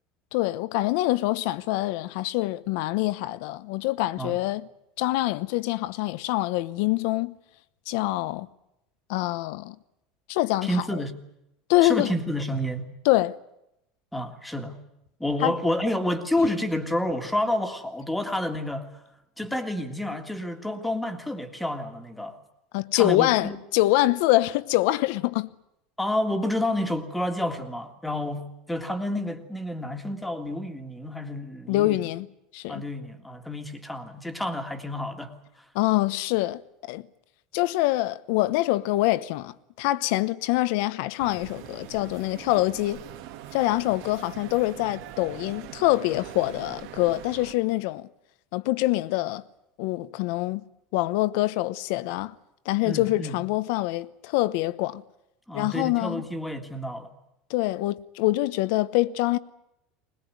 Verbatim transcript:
对，我感觉那个时候选出来的人还是蛮厉害的，我就感啊，觉张靓颖最近好像也上了个音综，叫呃浙江台的，天赐的，是不是天对对对赐的声音？对，啊，是的，我我我，哎呀，我就是这个周儿，我刷到了好多他的那个，就戴个眼镜儿，就是装装扮特别漂亮的那个，呃九唱那个歌万九万字是九万什么？啊，我不知道那首歌叫什么，然后就是他跟那个那个男生叫刘宇宁还是李宇宁刘宇宁啊，是。刘宇宁啊，他们一起唱的，其实唱的还挺好的。哦，是，呃，就是我那首歌我也听了，他前前段时间还唱了一首歌，叫做那个跳楼机，这两首歌好像都是在抖音特别火的歌，但是是那种呃不知名的，我可能网络歌手写的，但是就是传嗯嗯播范围特别广。啊，然对，这跳楼后呢，机我也听到了。对，我我就觉得被张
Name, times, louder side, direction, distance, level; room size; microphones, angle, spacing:
voice 1, 0.3-4.7 5.0-7.3 7.9-8.5 9.1-9.8 10.3-11.0 11.7-12.1 13.0-13.4 15.4-15.5 22.7-25.5 31.7-32.3 32.5-32.8 35.7-36.6 36.9-37.0 37.5-43.0 43.5-48.1 48.5-49.4 49.8-50.6 50.9-52.3 52.6-55.0 55.5-56.2 57.5-59.4, left 18 dB, 65° left, 0.9 m, -25 dB
voice 2, 10.6-11.1 11.8-12.9 14.1-14.8 15.2-18.9 19.4-22.4 22.9-23.6 26.0-32.1 32.7-35.3 52.8-53.4 55.5-57.1, left 1 dB, 5° left, 1.9 m, -29 dB
sound 1, 41.2-47.5, right 11 dB, 70° right, 2.5 m, -42 dB
21.5 x 21.0 x 9.4 m
cardioid pair, 165°, 0 cm